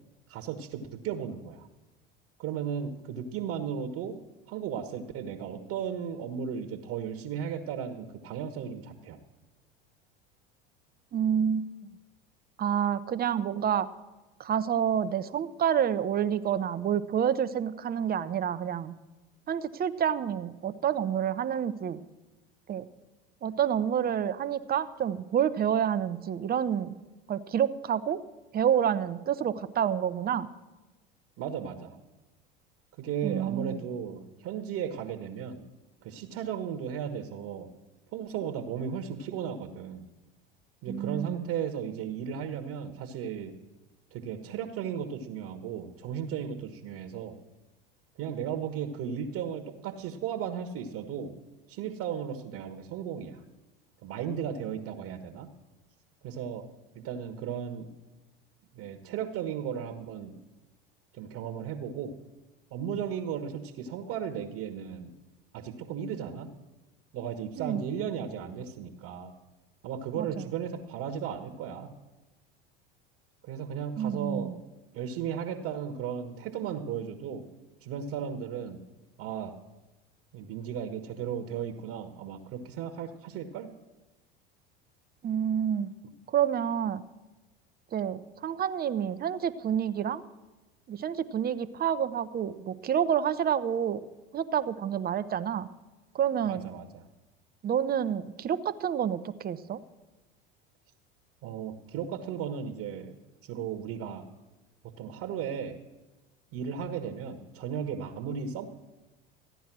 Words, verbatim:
가서 직접 느껴보는 거야. 그러면은 그 느낌만으로도 한국 왔을 때 내가 어떤 업무를 이제 더 열심히 해야겠다라는 그 방향성이 좀 잡혀. 음, 아, 그냥 뭔가 가서 내 성과를 올리거나 뭘 보여줄 생각하는 게 아니라 그냥 현지 출장이 어떤 업무를 하는지, 네, 어떤 업무를 하니까 좀 뭘 배워야 하는지 이런 걸 기록하고 배우라는 뜻으로 갔다 온 거구나. 맞아, 맞아. 그게 음, 아무래도 현지에 가게 되면 그 시차 적응도 해야 돼서 평소보다 몸이 훨씬 피곤하거든. 이제 그런 음, 상태에서 이제 일을 하려면 사실 되게 체력적인 것도 중요하고 정신적인 것도 중요해서 그냥 내가 보기에 그 일정을 똑같이 소화만 할 수 있어도 신입사원으로서 내가 보기에 성공이야. 그러니까 마인드가 되어 있다고 해야 되나? 그래서 일단은 그런 네, 체력적인 거를 한번 좀 경험을 해보고 업무적인 거를 솔직히 성과를 내기에는 아직 조금 이르잖아? 너가 이제 입사한 지 음, 일 년이 아직 안 됐으니까 아마 그거를 맞아. 주변에서 바라지도 않을 거야. 그래서 그냥 가서 음, 열심히 하겠다는 그런 태도만 보여줘도 주변 사람들은 아, 민지가 이게 제대로 되어 있구나. 아마 그렇게 생각하실걸? 음, 그러면 이제 상사님이 현지 분위기랑 현지 분위기 파악을 하고 뭐 기록을 하시라고 하셨다고 방금 말했잖아. 그러면 맞아, 맞아. 너는 기록 같은 건 어떻게 했어? 어, 기록 같은 거는 이제 주로 우리가 보통 하루에 일을 하게 되면 저녁에 마무리 써?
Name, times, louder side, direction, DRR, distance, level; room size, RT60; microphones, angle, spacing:
voice 1, 0.3-1.7 2.4-4.2 4.5-9.2 31.4-31.9 33.0-35.6 36.0-37.7 38.1-40.1 40.8-43.5 44.1-47.4 48.2-51.3 51.7-53.4 54.0-55.5 56.2-56.7 56.9-57.9 58.7-60.4 61.1-62.1 62.7-65.1 65.5-66.5 67.1-69.3 69.8-71.9 73.4-74.5 74.9-77.4 77.8-78.8 79.2-79.5 80.3-83.7 96.4-97.0 101.4-103.1 103.4-104.2 104.8-105.7 106.5-108.7, right 8 dB, 50° right, 6 dB, 1.4 m, -35 dB
voice 2, 11.1-11.9 12.6-13.9 14.4-18.9 19.5-22.0 22.7-22.8 23.4-26.9 27.3-28.2 28.5-30.5 33.2-33.8 40.9-41.5 67.6-67.8 70.2-70.5 74.0-74.6 85.2-85.9 86.3-87.0 87.9-90.2 90.9-94.1 94.3-95.7 96.1-96.7 97.6-99.8, right 9 dB, 30° right, 13 dB, 0.8 m, -28 dB
14.5 x 10.0 x 6.2 m, 1.1 s
hypercardioid pair, 85°, 29 cm